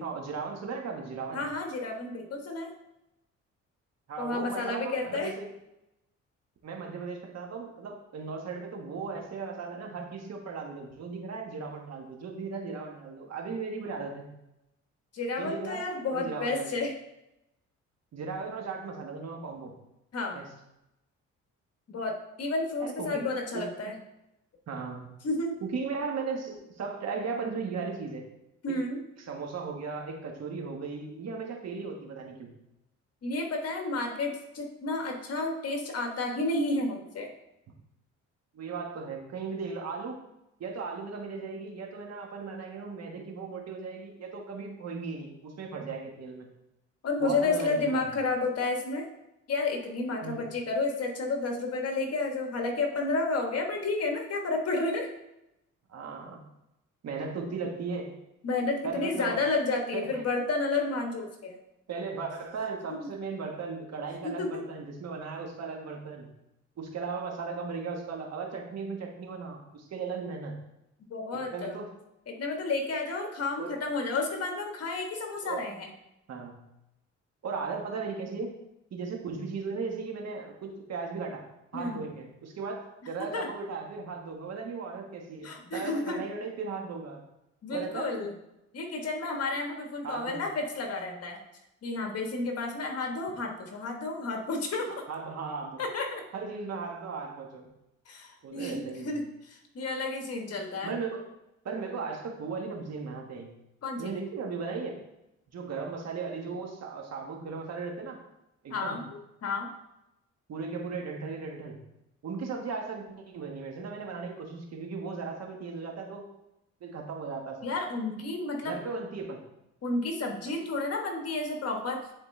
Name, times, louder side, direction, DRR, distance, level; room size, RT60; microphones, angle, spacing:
voice 1, 0.0-1.4 4.1-5.5 6.6-14.2 15.4-16.7 18.1-19.7 20.3-20.5 22.8-23.3 23.5-23.7 24.7-25.1 25.6-28.2 28.7-28.8 29.2-32.5 38.5-40.2 40.6-46.5 47.2-48.0 50.2-50.5 55.9-56.4 57.0-58.1 58.8-59.4 59.9-60.2 61.9-66.3 66.8-70.5 71.5-71.9 73.6-73.8 75.4-75.7 76.3-76.6 77.4-78.5 78.9-81.4 81.7-87.2 87.7-88.3 90.0-90.4 95.1-95.8 96.3-97.7 98.4-99.1 100.8-101.3 101.6-103.5 104.0-105.0 105.5-108.2 108.6-109.0 110.5-111.8 112.2-116.3 116.8-117.7 118.6-119.4, right 4 dB, 60° right, 2 dB, 1.5 m, -37 dB
voice 2, 1.3-2.7 4.2-5.3 15.1-16.9 20.1-20.4 21.9-23.9 25.2-25.6 28.6-29.0 33.2-37.3 47.0-49.1 49.5-55.1 58.4-61.6 64.2-64.6 71.1-71.8 72.3-75.9 81.7-82.0 83.3-83.5 85.4-86.2 87.6-88.3 88.7-91.4 91.8-95.1 95.8-96.2 98.1-100.9 103.8-104.1 108.7-109.7 117.6-118.7 119.8-122.0, left 3 dB, 55° left, 2 dB, 1.4 m, -31 dB
10.0 x 4.3 x 3.3 m, 0.88 s
cardioid pair, 90°, 30 cm